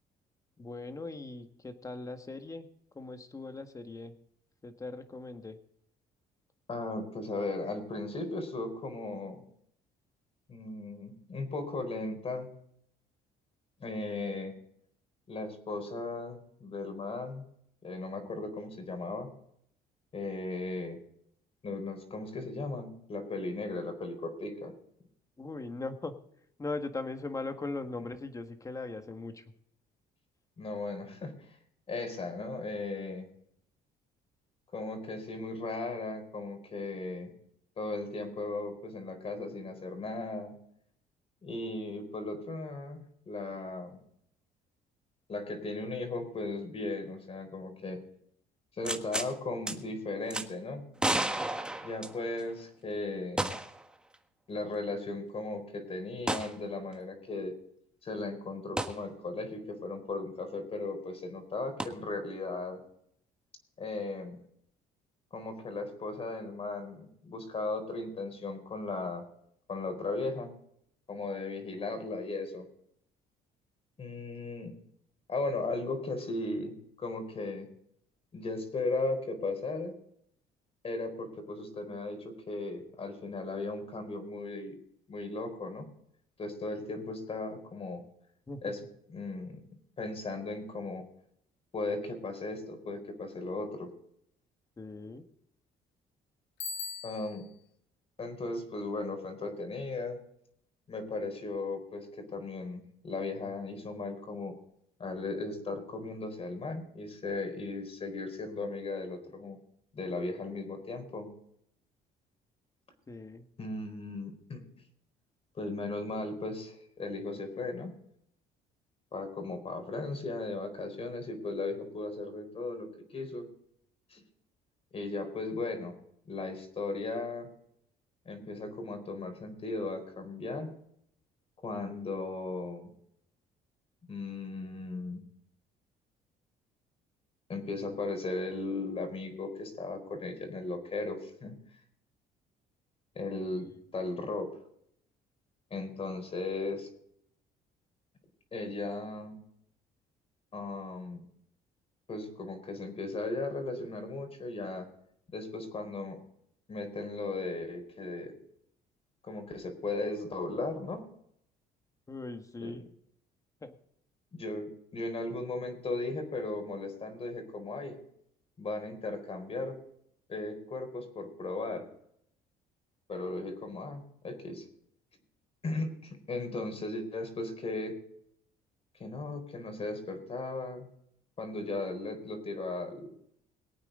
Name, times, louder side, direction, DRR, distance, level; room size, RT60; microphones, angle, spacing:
voice 1, 0.6-2.7 3.0-4.1 4.6-5.6 25.4-26.1 26.6-29.4 88.5-88.7 91.9-92.0 94.8-95.2 113.1-113.5 162.1-162.9 163.6-163.8, left 3 dB, 20° left, 7 dB, 1.7 m, -40 dB
voice 2, 6.7-9.4 10.5-12.5 13.8-14.5 15.3-17.4 17.8-19.3 20.1-21.0 21.6-24.7 30.6-31.6 31.9-33.3 34.7-37.3 37.8-40.5 41.4-44.0 45.3-48.0 48.8-50.9 51.8-53.5 54.5-57.5 58.0-62.8 63.8-64.4 65.3-69.2 69.7-70.5 71.1-72.7 74.0-74.7 75.3-77.7 78.3-80.0 80.8-84.7 85.1-85.9 86.4-88.0 88.6-88.8 89.1-89.6 90.0-91.0 91.7-93.9 97.0-97.4 98.2-100.2 100.9-104.5 105.0-109.6 109.9-111.3 113.6-114.6 115.5-117.9 119.1-123.5 124.1-124.2 124.9-126.0 126.3-127.5 128.3-130.7 131.6-132.9 134.1-135.2 137.5-141.6 143.1-144.5 145.7-146.9 148.5-149.4 150.5-151.2 152.1-154.9 155.3-156.2 156.7-158.3 159.2-161.1 162.6-162.7 164.3-167.9 168.6-169.8 170.3-171.9 173.1-174.7 175.6-178.0 179.0-180.9 181.4-183.2, left 3 dB, 35° left, 7 dB, 4.2 m, -36 dB
sound 1, 48.8-49.3 49.7-49.8 50.3-50.5 51.0-52.5 53.4-53.8 54.1-54.2 56.3-56.5 58.8-59.0 61.8-61.9, right 1 dB, 5° right, 1.4 m, -32 dB
Bicycle bell, 96.6-97.6, left 5 dB, 85° left, 2.8 m, -39 dB
22.0 x 8.9 x 3.9 m, 0.70 s
cardioid pair, 110°, 17 cm